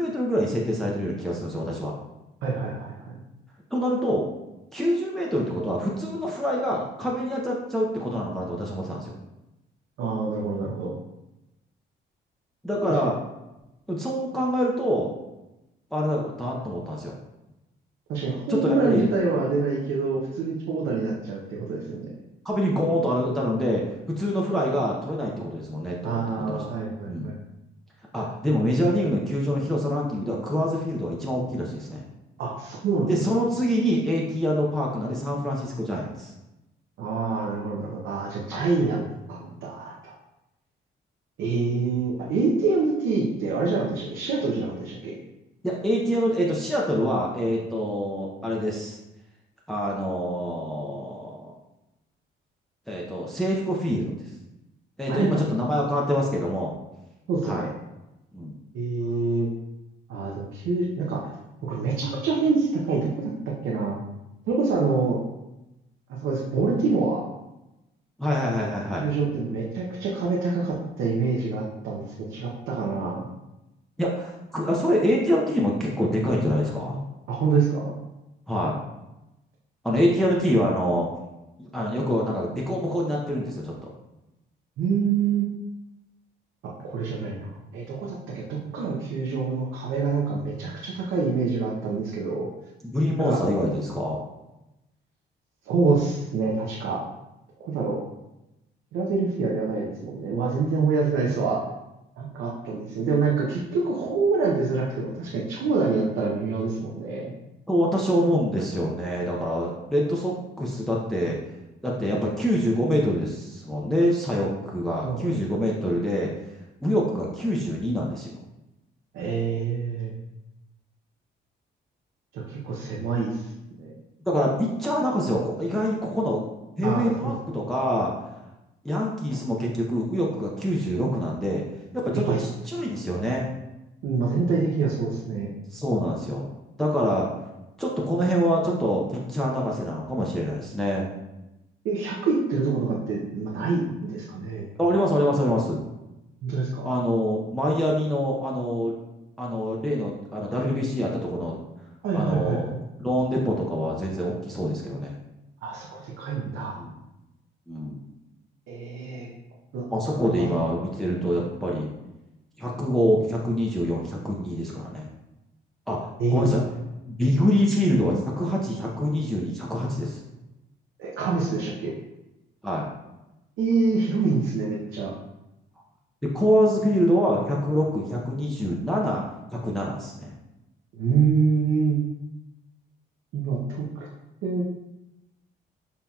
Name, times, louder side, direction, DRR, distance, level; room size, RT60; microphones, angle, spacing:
voice 1, 0.0-2.0 3.7-4.3 4.7-9.1 12.6-13.1 13.9-15.1 15.9-17.2 18.5-19.0 22.4-26.6 27.0-27.3 28.1-32.0 33.1-36.3 38.5-38.6 45.6-49.0 49.7-51.5 52.9-54.1 55.0-56.7 57.4-57.6 58.3-58.6 68.2-69.0 74.0-77.0 78.5-78.8 79.8-81.1 81.6-83.7 92.8-94.2 107.7-111.4 111.8-116.3 116.8-118.3 124.3-126.4 126.8-128.1 128.8-131.6 131.9-133.5 135.7-136.5 136.8-137.3 137.8-141.1 144.8-145.8 146.8-148.9 149.4-151.6 152.1-152.7 153.0-155.1 156.7-156.9 157.7-158.0 159.9-161.9 162.6-165.1 165.9-166.6 167.1-170.2 172.6-172.8 176.3-179.2 179.5-180.3, equal, ahead, -4 dB, 0.6 m, -25 dB
voice 2, 2.4-3.2 10.0-11.0 12.9-13.0 18.1-22.1 26.0-27.4 32.4-33.2 37.0-40.1 41.4-45.1 55.1-55.3 57.3-57.7 58.7-59.5 60.1-61.2 61.7-63.3 63.6-64.0 64.4-65.2 66.2-67.3 68.6-68.7 69.0-73.2 77.3-77.9 84.8-85.5 86.6-92.5 93.2-93.4 95.7-97.0 97.6-98.0 98.9-101.6 102.2-107.3 115.0-115.4 119.1-120.1 122.3-123.5 123.8-124.0 126.8-127.3 132.2-132.4 134.0-135.5 141.8-144.7 146.4-146.9 152.0-152.8 155.6-156.8 158.7-159.3 159.7-159.8 160.2-160.5 166.2-166.6 171.0-171.9 173.6-175.1 181.0-182.0 183.3-184.1 184.4-184.6, right 4 dB, 85° right, -4 dB, 0.7 m, -26 dB
5.4 x 2.8 x 2.3 m, 0.93 s
cardioid pair, 90°, 20 cm